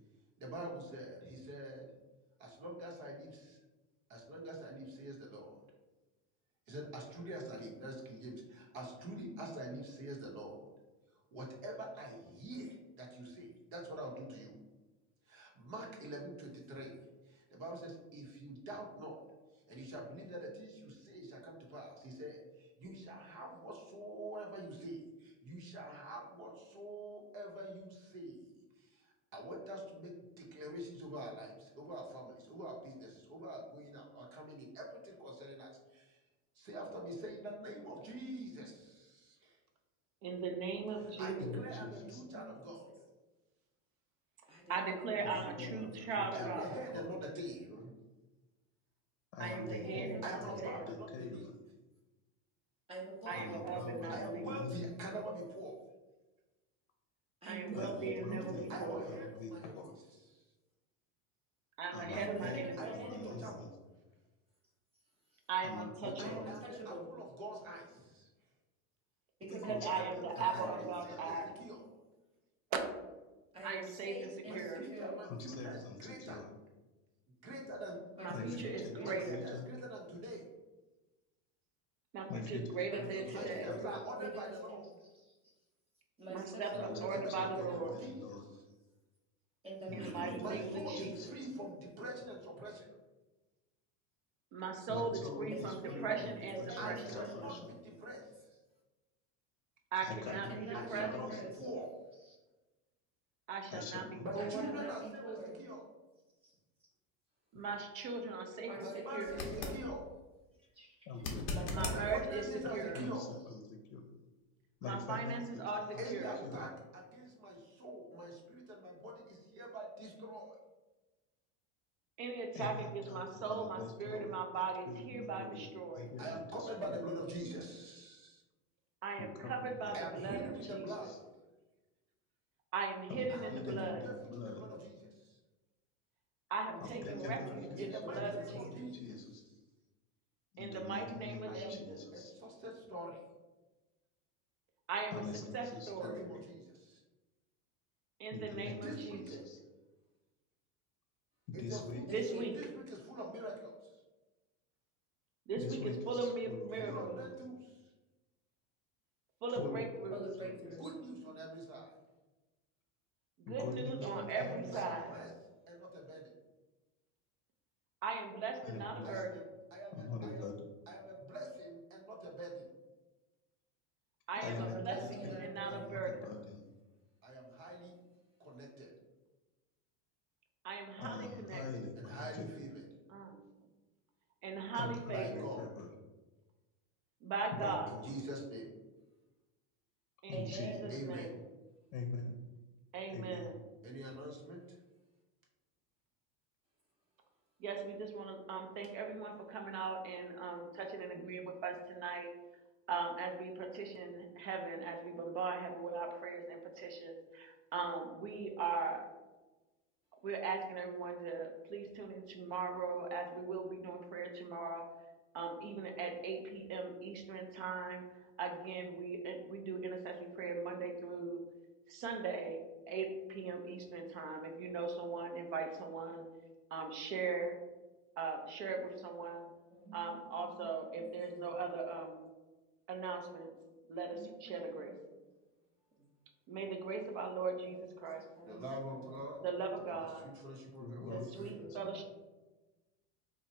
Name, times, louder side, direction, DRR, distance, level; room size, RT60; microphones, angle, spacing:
voice 1, 0.4-1.8 2.4-3.6 4.1-5.6 6.7-10.7 11.3-14.6 15.2-17.0 17.2-19.2 19.5-36.2 36.5-39.6 41.0-42.9 46.3-47.9 50.2-51.5 54.1-55.8 58.7-59.8 60.3-60.4 62.8-63.7 66.2-68.3 70.5-70.7 71.0-71.9 74.5-76.4 77.4-78.0 79.0-80.4 83.3-84.9 87.1-88.2 90.4-93.0 96.8-97.5 97.8-98.6 100.7-101.9 104.2-105.8 108.8-110.0 111.9-113.3 116.0-120.6 126.2-128.4 129.9-131.2 133.3-133.5 133.8-135.4 137.8-139.2 141.5-141.7 142.1-143.2 145.9-147.0 148.8-149.2 151.5-152.0 152.5-154.0 156.8-157.9 160.8-161.9 164.7-165.3 165.7-166.3 169.0-169.4 169.7-170.5 170.9-172.7 177.2-177.9 178.4-178.9 182.0-182.8 185.1-185.6 187.9-188.7 190.9-191.3 193.8-194.8 238.4-239.4 239.9-241.6, right 1 dB, 85° right, -1 dB, 1.1 m, -46 dB
voice 2, 40.2-41.6 44.7-46.8 49.4-50.9 53.3-54.5 57.5-59.0 61.8-62.9 65.5-66.5 69.6-71.5 72.7-72.8 73.6-74.8 78.2-79.4 82.1-83.7 86.3-87.9 89.9-91.3 94.5-96.5 96.8-97.0 99.9-101.1 103.5-104.0 104.3-104.6 107.5-108.7 109.1-109.4 111.7-112.4 112.7-113.0 114.8-116.4 122.2-126.1 129.0-130.9 132.7-134.1 136.5-138.9 140.6-142.0 144.9-145.1 145.5-146.2 148.2-149.4 152.1-152.5 155.5-157.2 159.4-160.3 163.5-165.1 168.0-169.4 174.3-176.3 180.6-181.8 183.1-183.4 184.4-185.5 187.2-187.9 190.2-191.4 192.9-193.5 197.6-202.3 202.9-209.1 210.2-214.9 215.3-221.4 221.9-222.6 222.9-226.2 226.7-227.6 228.2-229.5 229.9-232.2 232.9-233.5 233.9-234.9 236.5-238.3 239.4-240.2 241.0-242.0, right 5 dB, 55° right, 4 dB, 0.7 m, -40 dB
voice 3, 41.1-42.2 45.2-47.1 49.3-51.5 53.3-54.8 57.7-59.9 61.9-62.6 62.9-63.7 65.6-66.5 69.6-71.4 75.2-76.5 78.3-79.7 82.3-83.8 86.7-88.4 89.9-91.5 94.9-97.6 100.0-101.4 103.7-104.3 104.6-104.8 111.1-111.4 111.8-111.9 112.9-114.1 114.8-115.6 115.9-116.1 116.4-116.6 122.5-124.3 124.8-125.6 125.9-127.0 129.2-131.2 133.1-134.6 136.8-139.4 140.5-142.3 145.1-146.4 148.3-149.6 151.5-152.0 155.6-157.3 159.5-160.6 163.5-165.1 168.6-169.2 169.9-170.7 174.4-175.4 175.7-176.6 181.0-182.5 184.7-185.9 187.5-188.2 190.3-191.3 191.9-192.4 193.1-193.5 239.9-240.0 240.8-241.3 241.6-242.0, left 4 dB, 70° left, 4 dB, 0.6 m, -45 dB
voice 4, 42.0-42.5 42.8-42.9 44.5-46.1 49.4-50.7 52.9-54.2 57.4-59.2 62.1-63.5 65.3-65.4 66.2-67.1 69.4-70.9 73.5-75.2 78.2-79.3 82.9-85.5 86.2-87.7 89.6-91.0 95.5-97.6 100.3-101.7 102.2-102.4 104.4-105.6 106.4-106.6 108.7-109.8 110.6-111.2 111.5-112.1 112.4-112.6 136.7-138.6 152.1-152.5 160.1-160.9 164.0-165.2 174.6-175.9 190.3-190.9 229.7-231.5 234.1-235.0 236.0-236.1 237.6-237.8 238.1-238.6 238.9-239.6 241.2-242.0, right 2 dB, 15° right, -3 dB, 0.5 m, -47 dB
sound 1, 109.3-109.8 111.2-112.0 115.0-115.1, left 3 dB, 35° left, 0.5 m, -38 dB
2.8 x 2.4 x 4.2 m, 1.1 s
cardioid pair, 165°, 39 cm